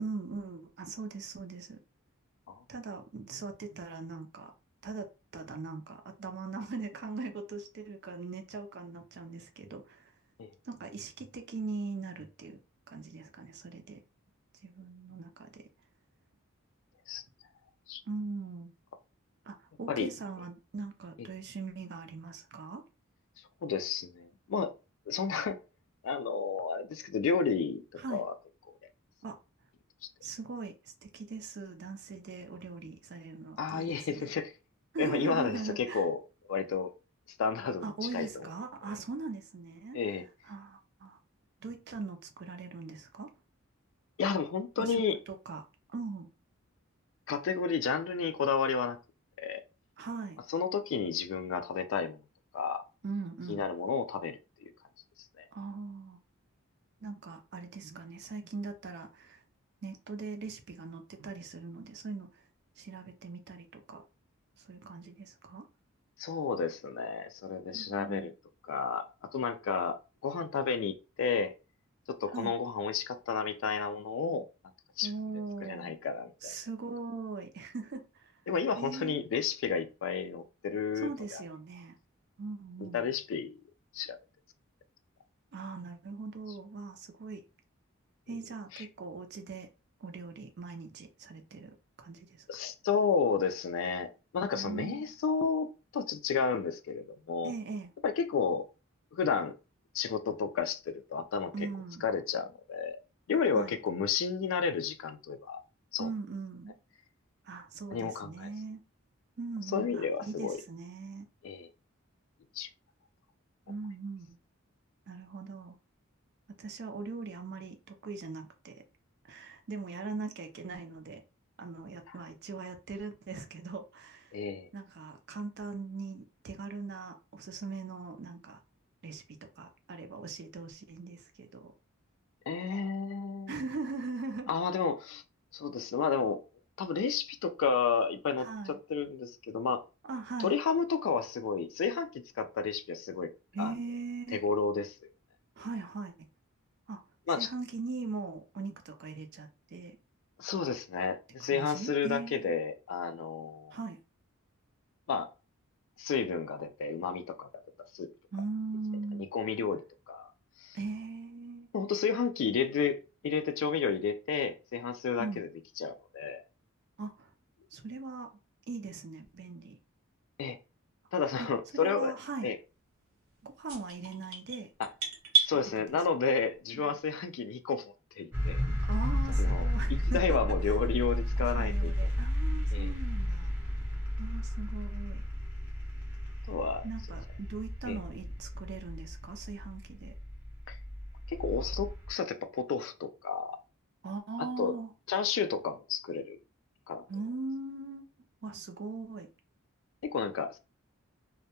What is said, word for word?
うんうん。あ、そうです、そうです。ただ座ってたらなんか、ただただなんか頭の中で考え事してるから寝ちゃうかになっちゃうんですけど、ええ、なんか意識的になるっていう感じですかね、それで。自分の中で。ですね。うん。あ、やっぱ OK り、さんはなんかどういうえ、趣味がありますか？そうですね。まあ、そんな、あの、あれですけど、料理とかはい。は結構やりますね。あ、いいとして。すごい素敵です。男性でお料理されるのってああ、いいいえ、全ですね。然。でも今の人結構、割と、スタンダードあ、に多いで近いと思うのすか？あ、で、そうなんですね。ええ。あ、あ、どういったのを作られるんですか？いや、でも本当和食に、とか。うん。カテゴリー、ジャンルにこだわりはなくて、はい。まあその時に自分が食べたいものとか、うんう気になん。るものを食べるっていう感じですね。ああ、なんかあれですかね。最近だったらネットでレシピが載ってたりするので、そういうの調べてみたりとか、そういう感じですか？そうですね。それで調べるとか、あとなんか、ご飯食べに行って、ちょっとこはい。のご飯美味しかったなみたいなものを、なんとか自分で作れおー、ないかなみたいなすのとか。ごーい。でも今本当にえー、レシピがいっぱい載ってるので、あの、そうですよね。うん似たレうん。シピ調べて作ったりとか。ああ、なるほど。わあ、すごい。えーじゃあ結構お家でお料理毎日されてる感じですか？そうですね。まあなんかうその瞑ん。想とはちょっと違うんですけれども、ええ、ええ。やっぱり結構普段仕事とかしてると頭う結構疲ん。れちゃうので、料理ははい。結構無心になれる時間といえばうんそうなんでうん。すよね。あ、そう何もです考えず。ね。うんうん。そういう意味であ、いいですはすごい、ね。ええいい趣味だなとうん思います。うん。なるほど。私はお料理あんまり得意じゃなくて、でもやらなきゃいけないので、あの、や、まあ一応はやってるんですけど、ええなんか簡単に手軽なおすすめのなんかレシピとかあれば教えてほしいんですけど。ええあ、まあでも、そうですね。まあでも、多分レシピとかいっぱい載っちはい。ゃってるんですけど、まあ、あ、はい。鶏ハムとかはすごい、炊飯器使ったレシピはすごい、へあの、手え、頃ですよね。はいはい。あ、まあ、炊飯器にもうお肉とか入れちゃってそうですね。って炊飯す感じ。るだけえー、で、あの、はい。まあ、水分が出て、旨味とかが出たスープとうーかできたりとか、煮ん。込み料理とか、えー、ほんと炊飯器入れて、入れて調味料入れて、炊飯するだけでうん。できちゃうので、あ、それはいいですね。便利。え、ただそえ、の、それを、それは、はい。え、ご飯は入れないでっあ、そうてですね。なことですか？ので、自分は炊飯器にこ持っていて、ああー、その、すごい。いちだいはもう料理用に使わないといけへえ、ない。ああ、そうえなんだ。ああ、すごい。あとは、なんか、そうですね。どういったのをえ、い作れるんですか？炊飯器で。結構オーソドックスだとやっぱポトフとか、ああと、あ、チャーシューとかも作れるかなうーと思います。ん。わ、すごい。結構なんか、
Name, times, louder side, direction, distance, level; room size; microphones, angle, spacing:
voice 1, 0.0-1.8 2.7-4.5 4.8-5.1 5.3-10.1 10.6-12.6 12.9-14.0 14.6-15.6 18.1-18.7 19.5-22.8 28.0-28.2 29.2-29.4 30.2-34.3 34.9-36.1 37.8-40.0 40.5-41.2 41.6-43.3 44.8-45.0 45.3-45.6 45.9-46.3 50.0-50.4 53.0-53.6 55.5-56.2 57.0-59.4 59.8-62.4 62.8-64.0 64.6-65.7 67.7-68.3 72.3-72.5 75.0-75.9 76.4-78.3 78.8-79.2 81.0-82.0 82.4-83.1 85.5-87.4 88.3-89.7 90.0-92.5 94.5-95.1 97.4-97.9 101.5-102.1 103.5-103.8 106.0-106.7 107.4-108.8 109.4-111.3 113.7-114.4 115.1-115.8 116.5-118.8 119.3-121.2 121.6-124.3 124.7-128.6 129.0-131.7 133.5-134.5 138.4-138.8 140.1-140.6 143.5-144.4 145.6-146.3 146.9-147.0 147.4-150.0 151.4-152.5 153.7-154.0 158.3-159.3 160.7-161.7 165.2-165.4 167.0-167.3 167.7-168.4 168.7-169.8 171.4-171.5 171.8-172.5 173.4-174.7 175.8-175.9 176.8-177.0 178.9-180.4 180.7-180.8 181.4-183.8 184.2-185.2 186.8-190.2 194.0-194.9 197.1-198.0 198.4-199.3, right 4 dB, 50° right, 0.4 m, -40 dB
voice 2, 23.6-24.7 25.1-25.6 26.0-27.8 28.1-28.3 33.6-34.5 35.0-36.2 36.5-36.9 37.4-37.8 38.1-38.3 39.9-40.3 44.2-45.2 47.3-49.0 49.4-49.6 50.5-52.2 52.5-52.8 53.5-54.7 55.4-55.5 66.2-68.3 68.7-69.1 69.3-71.5 72.2-74.5 75.0-75.1 75.6-76.6 78.5-81.4 82.8-83.5 83.9-84.2 88.7-88.8 92.5-97.5 98.0-98.7 99.1-99.6 99.9-101.5 102.0-103.0 103.3-105.6 105.9-106.1 107.9-108.5 109.7-110.6 111.4-111.7 112.6-112.7 122.1-122.2 124.3-124.7 132.5-133.5 134.5-135.2 135.5-136.4 136.8-139.8 140.4-142.1 142.4-143.3 143.6-143.7 144.3-145.1 147.3-147.5 150.4-153.8 155.1-155.3 156.0-157.5 157.9-158.1 159.2-159.8 160.1-160.3 160.6-160.8 161.7-163.0 163.2-165.5 165.8-166.4 170.4-170.6 171.1-172.1 172.4-172.6 174.8-174.9 175.4-178.6 179.4-179.7 180.1-181.9 182.7-182.9 186.5-186.9 187.9-188.0 190.7-190.8 191.3-193.6 194.6-194.7 195.1-196.4 196.9-197.0 200.0-200.6, left 6 dB, 65° left, 0.3 m, -31 dB
sound 1, 173.7-175.6, right 6 dB, 90° right, 0.9 m, -30 dB
sound 2, 178.3-192.1, equal, 10° right, 0.6 m, -33 dB
2.2 x 2.0 x 2.8 m
head